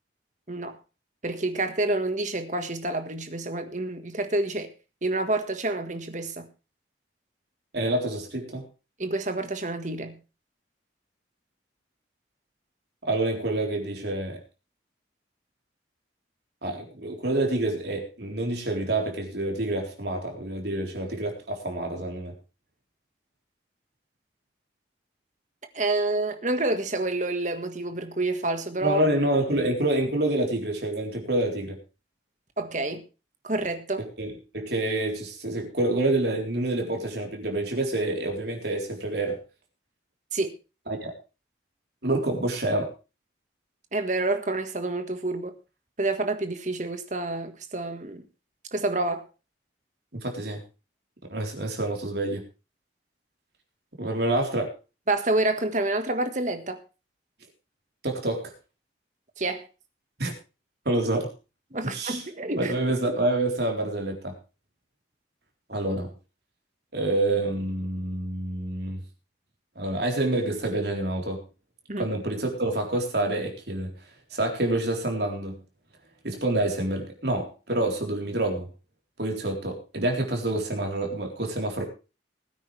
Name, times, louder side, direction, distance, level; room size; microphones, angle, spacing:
voice 1, 1.2-4.7 5.0-6.5 9.0-10.2 25.7-29.0 32.6-33.0 33.4-34.0 40.3-40.6 43.9-45.5 46.0-48.2 48.7-49.2 55.1-56.8 59.4-59.6 61.7-62.7 71.9-72.1, right 2 dB, 40° right, 1.6 m, -28 dB
voice 2, 7.7-8.7 13.0-14.4 16.6-22.3 28.8-31.8 34.0-39.4 40.9-41.1 42.0-42.9 50.2-50.6 51.3-52.4 54.0-54.7 58.0-58.5 60.2-60.3 60.9-61.3 61.8-62.3 62.6-64.3 65.7-66.1 66.9-69.0 69.8-71.4 72.0-73.9 74.3-75.6 76.2-78.7 79.2-81.8, right 1 dB, 60° right, 3.9 m, -27 dB
20.5 x 9.3 x 3.4 m
head